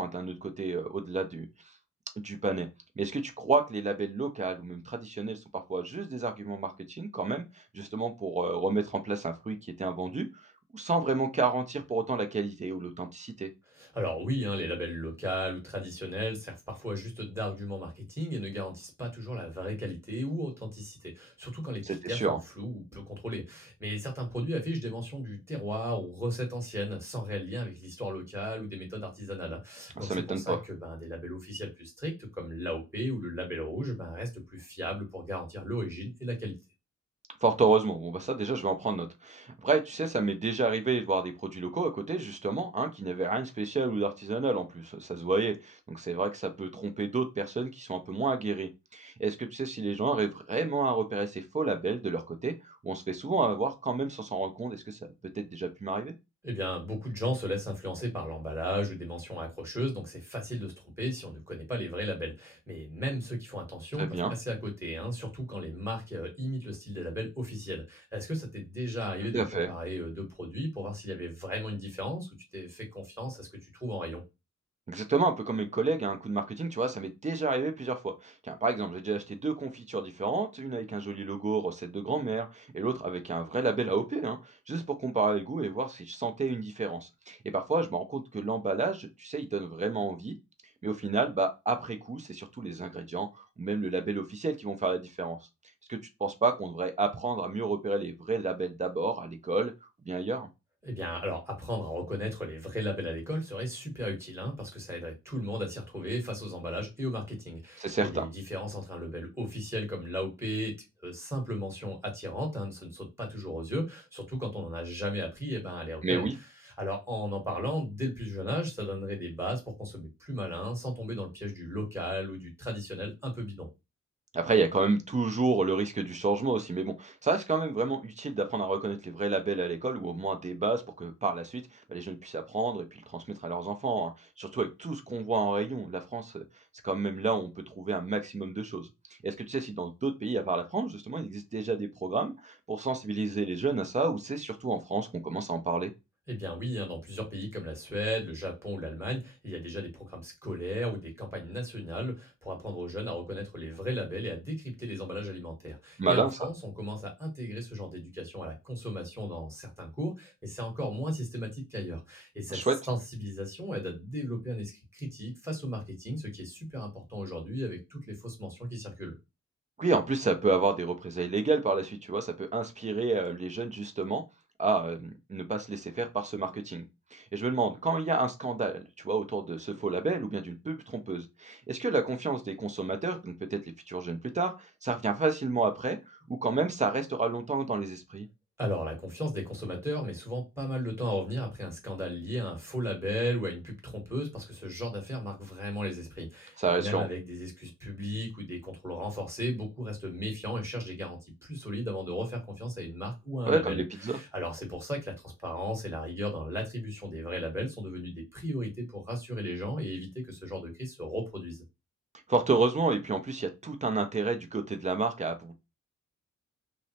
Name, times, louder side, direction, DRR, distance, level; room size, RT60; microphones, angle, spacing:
voice 1, 0.0-1.5 2.2-2.7 3.0-5.4 5.7-10.3 10.7-13.5 21.8-22.4 30.0-30.6 37.4-55.0 55.4-56.1 64.0-64.3 69.3-69.7 74.9-90.3 90.8-95.4 95.9-99.7 100.0-100.5 107.8-108.2 116.0-116.3 124.3-131.6 131.9-132.8 133.1-136.4 136.8-138.9 139.2-145.9 156.0-156.5 162.5-162.8 169.8-174.2 174.6-176.8 177.1-183.6 183.9-188.3 196.6-197.1 203.5-204.2 212.3-215.5, right 3 dB, 25° right, 7 dB, 0.3 m, -30 dB
voice 2, 13.7-36.5 56.4-74.2 100.8-110.8 111.0-123.7 146.3-162.6 162.9-169.1 188.6-211.6, equal, 10° right, 0 dB, 0.9 m, -35 dB
3.0 x 2.0 x 2.7 m, 0.24 s
wide cardioid pair, 165°, 29 cm